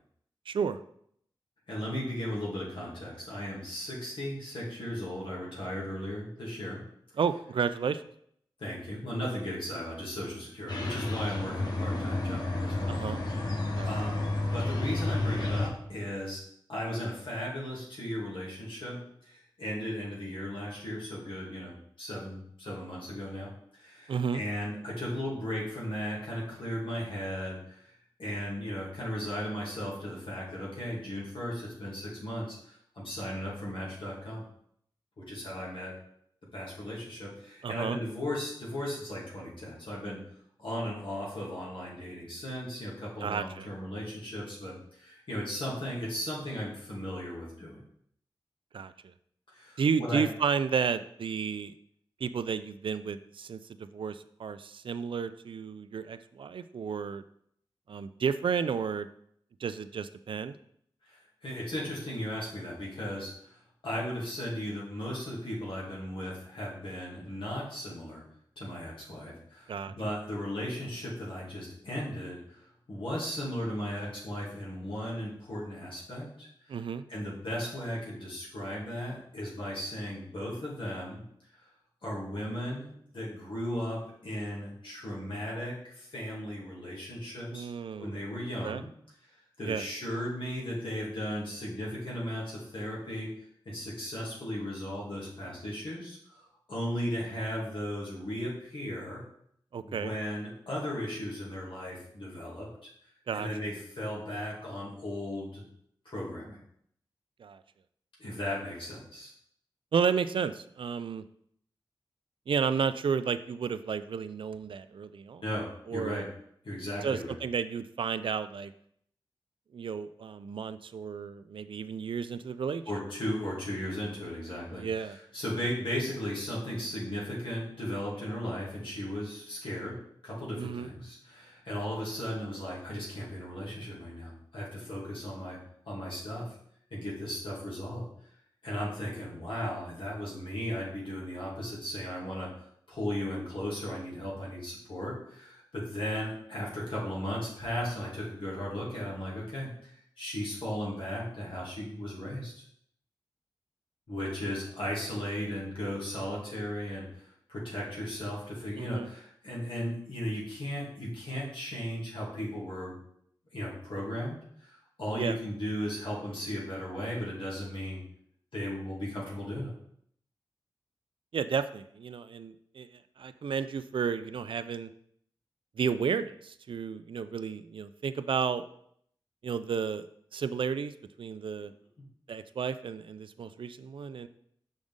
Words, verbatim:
Sure. And let me begin with a little bit of context. I am sixty-six years old. I retired earlier this year. Oh, congratulations. Thank you. Well, nothing to get excited about, just Social Security, which is why I'm working a part-time job as well. Uh-huh. Um, but the reason I bring it up is I was in a fabulous two-year relationship, ended end of the year last year, so good, you know, seven seven months ago now. Mhm. And I took a little break from that, kind of cleared my head, and you know, kind of resigned myself to the fact that okay, June first, it's been six months. I'm signing up for Match dot com, which is how I met the past relationship. And I've been Uh-huh. divorced divorced since like twenty ten. So I've been on and off of online dating since, you know, a couple of Gotcha. long-term relationships, but you know, it's something it's something I'm familiar with doing. Gotcha. Do you What do you I find that the people that you've been with since the divorce are similar to your ex-wife or, um, different, or does it just depend? It's interesting you asked me that because I would have said to you that most of the people I've been with have been not similar to my ex-wife, Gotcha. but the relationship that I just ended was similar to my ex-wife in one important aspect. Mhm. And the best way I could describe that is by saying both of them are women that grew up in traumatic family relationships when Mm. they were Okay. young that Yeah. assured me that they have done significant amounts of therapy and successfully resolved those past issues, only to have those reappear Okay. when other issues in their life developed, and then they Gotcha. fell back on old programming, Gotcha. if that makes sense. Well, that makes sense. Um, yeah, and I'm not sure, like, you would've, like, really known that early on, No, you're or right. You're exactly just right. something that you'd find out, like, you know, um, months or maybe even years into the Or relationship. two or two years into it, exactly. Yeah. So, ba basically, something significant developed in her life, and she was scared, a couple different Mhm. things, and all of a sudden, it was like, "I just can't be in a relationship right now. I have to focus on my on my stuff and get this stuff resolved." And I'm thinking, "Wow, if that was me, I'd be doing the opposite, saying, 'I wanna pull you in closer. I need help. I need support.'" But then after a couple of months passed and I took a good hard look at it, I'm like, "Okay, she's fallen back to how she was raised." Which is isolate and go solitary and protect yourself to figure you know, Mhm. and and, you know, you can't you can't change how people were, you know, programmed. All you Yeah. can do is help them see a better way, but it doesn't mean they will be comfortable doing it. Yeah, definitely. You know, and, and I commend you for, you know, having the awareness to, you know, really, you know, think about, you know, the similarities between the, the ex-wife and, and this most recent one. And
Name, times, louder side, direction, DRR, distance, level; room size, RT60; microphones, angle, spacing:
voice 1, 0.5-0.8 7.2-8.0 12.9-13.2 13.8-13.9 24.1-24.4 37.6-38.0 43.2-43.7 48.7-48.9 49.8-51.7 52.2-57.2 57.9-59.1 59.6-60.5 69.7-69.9 76.7-77.0 87.5-88.2 88.6-88.8 89.6-89.8 99.7-100.1 103.3-103.5 107.4-107.6 109.9-111.2 112.5-115.4 115.9-116.2 117.0-118.7 119.7-122.8 124.7-125.2 130.6-130.9 154.2-154.3 158.8-159.1 165.1-165.4 171.3-174.9 175.8-178.6 179.4-181.7 182.3-184.3, right 6 dB, 75° right, 12 dB, 0.4 m, -32 dB
voice 2, 1.7-6.8 8.6-13.0 13.8-16.4 16.7-27.9 28.2-34.4 35.2-35.9 36.5-40.2 40.6-47.8 49.5-50.3 61.1-63.6 63.8-68.2 68.6-72.6 72.9-76.8 77.1-81.2 81.5-81.6 82.0-87.7 88.0-88.9 89.6-93.3 93.7-96.4 96.7-99.2 99.8-102.9 103.3-105.6 106.0-106.6 108.2-109.3 115.4-116.3 116.6-117.4 122.9-135.6 135.9-136.6 136.9-138.0 138.6-142.5 142.9-152.6 154.1-163.0 163.5-168.0 168.5-169.7, equal, 75° left, -5 dB, 2.4 m, -36 dB
sound 1, 10.7-15.7, left 2 dB, 55° left, 1.1 m, -31 dB
6.4 x 5.2 x 3.6 m, 0.67 s
wide cardioid pair, 110°, 9 cm